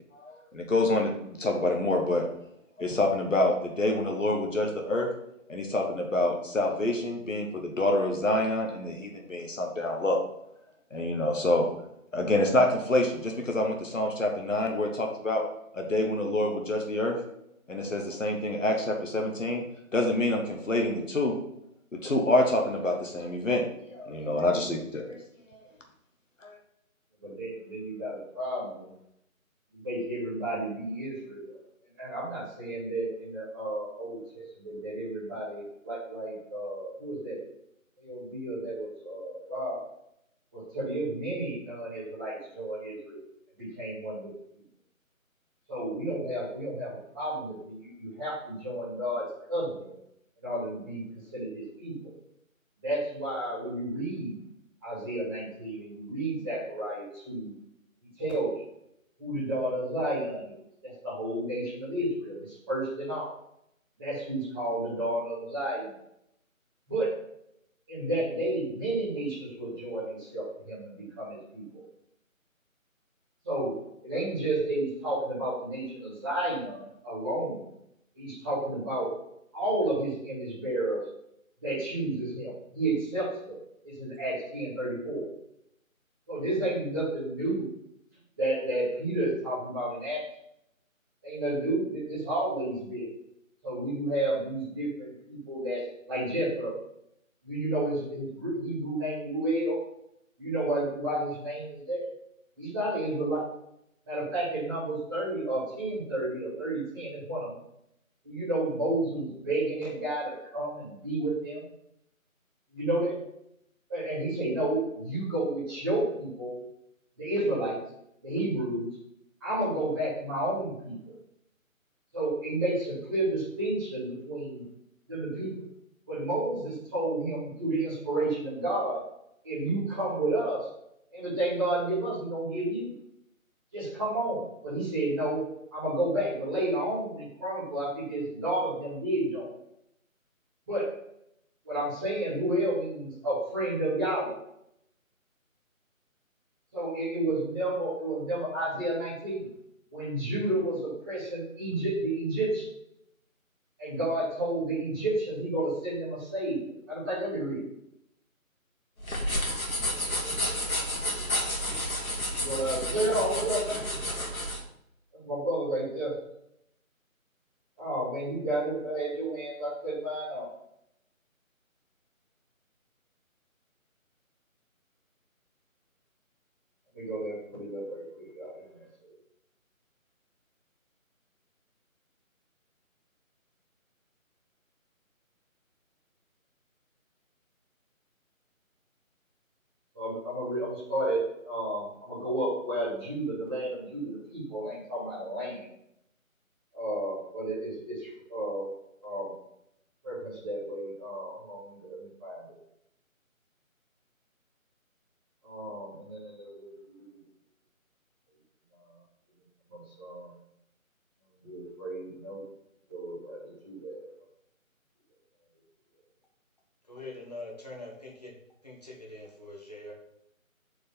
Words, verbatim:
And it goes on to talk about it more, but it's talking about the day when the Lord will judge the earth, and he's talking about salvation being for the daughter of Zion and the heathen being sunk down low. And, you know, so, again, it's not conflation. Just because I went to Psalms chapter nine, where it talks about a day when the Lord will judge the earth, and it says the same thing in Acts chapter seventeen, doesn't mean I'm conflating the two. The two are talking about the same event. You know, and I just leave it there. But then, then you got a problem. You make everybody be Israel. And I'm not saying that in the uh, Old Testament that everybody, like, like uh, who was that? L B or that was uh, God. Was telling you many non-Israelites joined Israel and became one with the people. So we don't have we don't have a problem with it. You, you have to join God's covenant in order to be considered his people. That's why when you read Isaiah nineteen and you read Zechariah two, he tells you who the daughter of Zion is. That's the whole nation of Israel, dispersed and all. That's who's called the daughter of Zion. But in that day, many nations will join themselves to him and become his people. So it ain't just that he's talking about the nation of Zion alone. He's talking about all of his image bearers that chooses him. He accepts them. This is Acts ten thirty-four. So this ain't nothing new that, that Peter is talking about in Acts. Ain't nothing new. It's always been. So we have these different people that's like Jethro. Do you know his, his Hebrew name, Ruel? You know why, why his name is there? He's not an Israelite. Matter of fact, in Numbers thirty or ten thirty or thirty ten, is one of them. You know Moses was begging him God to come and be with them. You know that? And he said, no, you go with your people, the Israelites, the Hebrews. I'm going to go back to my own people. So it makes a clear distinction between them and people. But Moses told him through the inspiration of God, if you come with us, everything God give us, he's going to give you. Just come on. But he said, no, I'm going to go back. But later on in the Chronicle, I think his daughter of them did join. But what I'm saying, Ruel means a friend of Yahweh. So it, it was never, it was never Isaiah nineteen. When Judah was oppressing Egypt, the Egyptians, and God told the Egyptians he's going to send them a savior. Matter of fact, let me read it. Well, uh, that's my brother right there. Oh, man, you got it. I had your hands, I put mine on. Let me go there and put it up right quick. I'm, I'm going to start it. Um, I'm going to go up where Judah, the land of Judah, the people, I ain't talking about the land. Uh, but it is it's, uh, um, referenced that way. Uh, hold on, let me find it. Um, and then uh, I'm sorry. I'm really afraid, you know, so I have to do that. Go ahead and uh, turn that pink, hit, pink ticket in for us, J R.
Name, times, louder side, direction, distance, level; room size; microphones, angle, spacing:
voice 1, 0.1-2.2 2.8-5.1 5.5-10.2 10.9-11.7 12.1-15.4 15.7-17.2 17.7-19.6 19.9-21.4 22.0-23.6 23.9-25.2 25.5-25.6 26.4-26.6, left 1 dB, 65° left, 1.2 m, -27 dB
voice 2, 27.2-28.9 29.7-31.6 32.0-37.4 38.0-39.8 40.5-43.2 43.6-44.3 45.7-49.9 50.4-51.0 51.3-51.9 52.8-54.4 54.8-57.5 58.2-58.5 59.2-60.6 60.8-63.4 64.0-65.9 66.9-67.1 67.9-71.8 73.4-73.7 74.0-77.7 78.1-79.1 79.5-81.0 81.6-83.3 83.8-85.2 86.3-87.7 88.4-90.2 91.2-93.1 93.6-96.8 97.4-99.8 100.4-102.1 102.6-103.4 104.1-107.5 108.2-111.7 112.7-113.2 113.9-116.6 117.2-117.8 118.2-118.9 119.4-121.1 122.1-124.6 125.1-125.5 126.1-129.0 129.4-130.6 131.1-132.9 133.7-135.4 135.7-139.5 140.7-140.8 141.6-144.3 146.7-149.5 149.9-152.7 153.8-157.6 162.4-163.9 165.3-166.2 167.8-170.5 176.9-178.8 189.9-195.7 196.7-198.6 199.0-199.3 200.0-202.4 205.4-206.7 207.0-207.1 209.7-210.3 211.4-212.4 212.9-214.0, right 1 dB, 15° right, 2.3 m, -31 dB
sound 1, 159.0-164.6, equal, 80° left, 1.8 m, -31 dB
voice 3, 216.9-218.3 218.6-219.9, left 2 dB, 30° left, 1.0 m, -43 dB
4.8 x 4.4 x 5.2 m
figure-of-eight pair, 165°, 42 cm